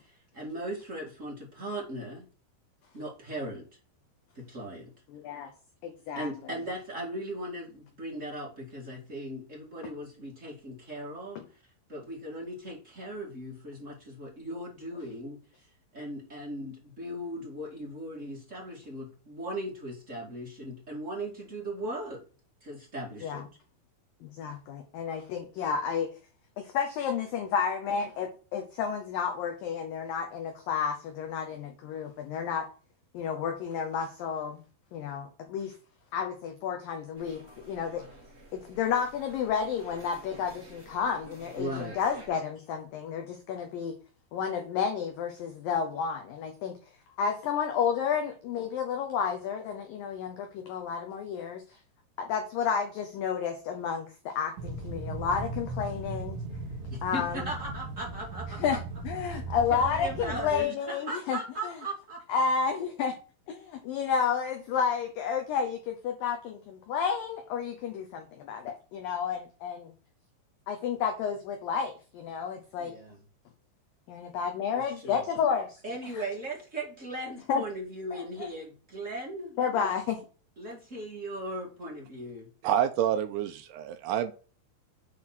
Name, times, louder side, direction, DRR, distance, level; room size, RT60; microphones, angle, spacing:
voice 1, 0.0-2.2 2.9-3.7 4.3-4.9 6.1-11.4 11.9-15.4 15.9-22.2 22.6-23.4 41.5-42.0 56.9-58.8 59.2-59.4 59.7-62.2 72.8-73.2 75.0-75.2 75.8-79.9 80.6-82.5, right 1 dB, 45° right, -3 dB, 1.0 m, -38 dB
voice 2, 5.1-5.5 5.8-6.3 9.8-9.9 11.4-11.5 23.2-23.4 24.2-26.2 26.6-32.7 33.1-34.6 34.9-35.8 36.1-38.0 38.5-44.0 44.3-46.8 47.2-51.8 52.2-56.4 57.0-57.5 58.5-58.8 59.0-61.8 62.3-63.2 63.5-69.9 70.7-72.9 74.1-76.1 77.5-77.6 78.4-78.5 79.6-80.2, left 6 dB, 75° left, 4 dB, 2.1 m, -31 dB
sound 1, 37.1-42.3, right 1 dB, 25° right, 1.4 m, -51 dB
sound 2, 54.6-60.6, right 2 dB, 60° right, 2.5 m, -38 dB
voice 3, 82.6-84.3, right 10 dB, 85° right, 8 dB, 2.4 m, -28 dB
8.2 x 3.9 x 6.0 m, 0.36 s
omnidirectional pair, 5.3 m